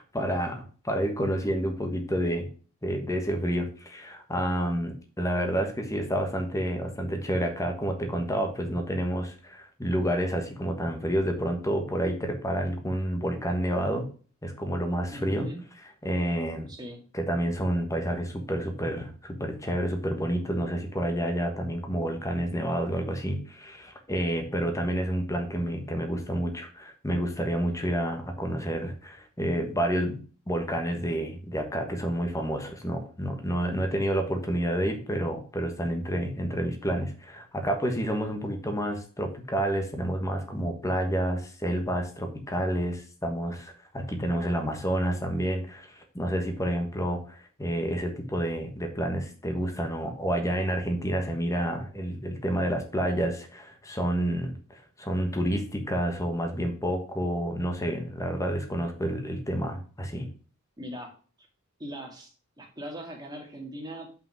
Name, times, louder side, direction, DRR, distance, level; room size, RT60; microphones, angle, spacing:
voice 1, 0.0-2.5 2.8-14.1 14.4-15.5 16.0-16.7 17.1-60.3, equal, 15° left, 4 dB, 1.3 m, -29 dB
voice 2, 15.1-15.7 16.7-17.1 60.8-61.2 61.8-64.1, right 1 dB, 20° right, 0 dB, 1.9 m, -40 dB
5.7 x 5.3 x 6.2 m, 0.40 s
head